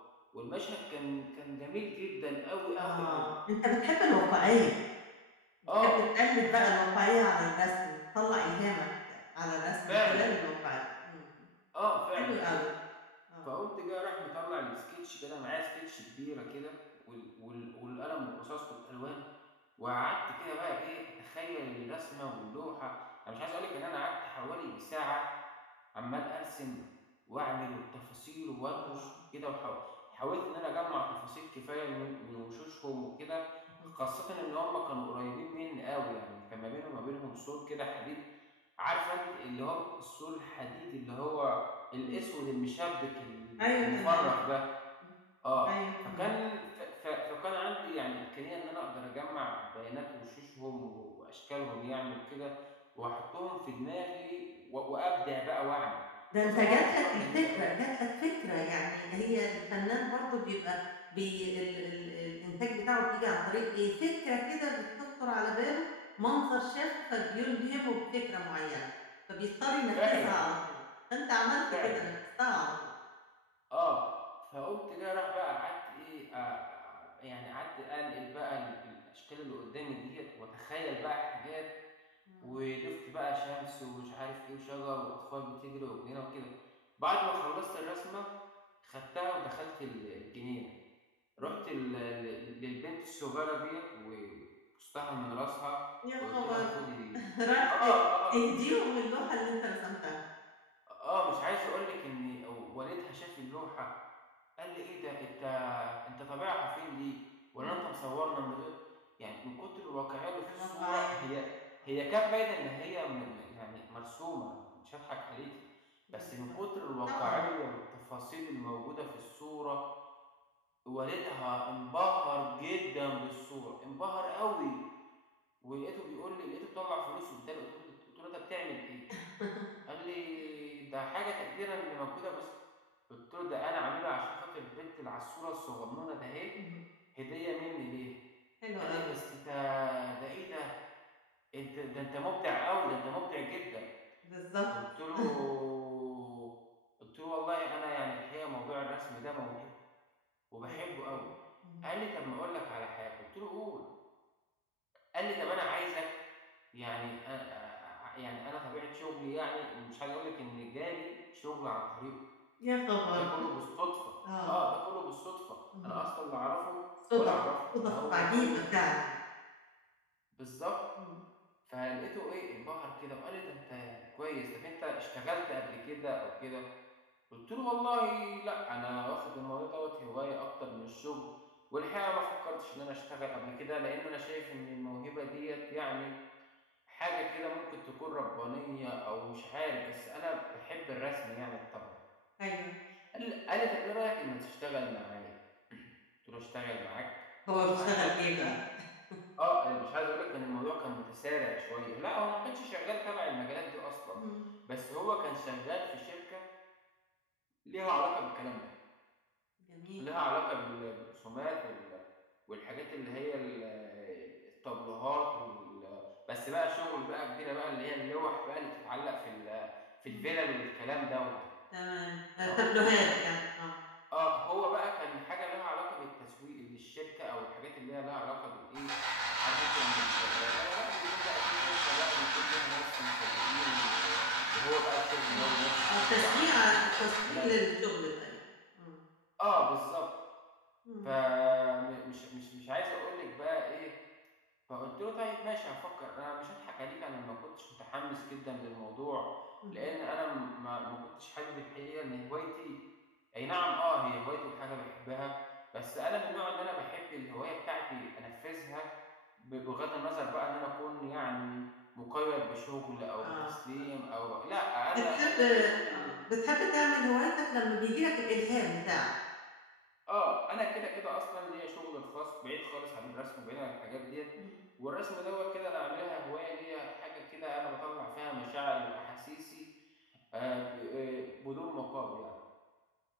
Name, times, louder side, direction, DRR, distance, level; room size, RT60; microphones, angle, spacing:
voice 1, 0.3-3.3 5.7-6.0 6.6-6.7 9.9-10.3 11.7-12.7 13.4-16.7 17.1-19.2 19.8-22.9 23.3-25.2 25.9-26.8 27.3-29.8 30.1-33.4 33.9-38.2 38.8-41.6 41.9-44.6 45.4-45.7 46.2-52.5 53.0-56.0 56.5-57.7 70.0-70.4 71.7-72.0 73.7-74.0 74.5-81.7 82.4-86.5 87.0-88.3 88.8-90.7 91.4-94.5 94.9-95.8 96.2-97.2 97.7-98.3 101.0-103.9 104.6-107.2 107.5-108.7 109.2-111.5 111.8-114.6 114.8-115.5 116.1-119.8 120.9-124.8 125.6-127.8 128.2-129.0 129.9-132.5 133.1-136.5 137.1-138.1 138.8-140.7 141.5-143.9 144.7-146.5 147.0-149.7 150.5-151.3 151.8-153.8 155.1-156.1 156.7-162.1 163.2-164.1 164.4-165.4 165.8-166.8 167.1-167.6 167.9-168.7 170.4-170.8 171.7-176.6 177.3-181.3 181.7-186.1 186.9-191.9 193.1-195.3 195.7-195.9 196.3-197.0 197.7-198.6 199.4-204.2 204.7-206.4 207.7-208.7 210.0-212.0 212.5-214.4 214.6-219.7 220.0-221.4 222.4-223.2 224.1-228.9 229.4-234.2 234.5-236.4 236.9-237.5 239.4-240.1 241.0-243.9 244.7-247.4 247.8-249.3 249.7-252.8 253.3-255.3 255.7-258.9 259.4-261.6 262.0-266.2 270.1-274.3 274.8-279.7 280.3-282.3, left 1 dB, ahead, -5 dB, 0.7 m, -39 dB
voice 2, 2.8-4.7 5.8-11.5 12.2-12.7 13.3-13.5 28.8-29.0 33.8-33.9 42.0-42.2 43.6-44.3 45.1-45.2 45.7-46.3 56.3-60.8 61.1-65.8 66.2-68.9 69.3-70.8 71.1-72.1 72.4-72.9 82.3-82.6 91.4-91.6 96.0-96.7 97.1-97.9 98.3-100.2 107.6-107.9 110.5-111.1 116.1-116.6 117.1-117.4 129.1-129.7 136.6-136.8 138.6-139.1 144.2-144.7 145.1-145.3 150.6-151.2 151.6-151.8 162.6-163.3 164.3-164.6 165.7-166.0 167.1-167.3 167.7-169.2 171.0-171.1 192.4-192.8 197.5-198.5 204.1-204.5 209.7-210.0 220.1-220.3 221.7-223.7 235.3-235.5 235.8-238.4 238.8-239.0 240.9-241.1 249.6-249.8 263.2-263.5 265.1-269.1 274.4-274.5, left 3 dB, 50° left, -4 dB, 0.7 m, -33 dB
concrete-mixer mason whistling, 228.7-237.2, right 1 dB, 55° right, 1.0 m, -33 dB
3.1 x 3.0 x 2.6 m, 1.3 s
supercardioid pair, 95°, 45 cm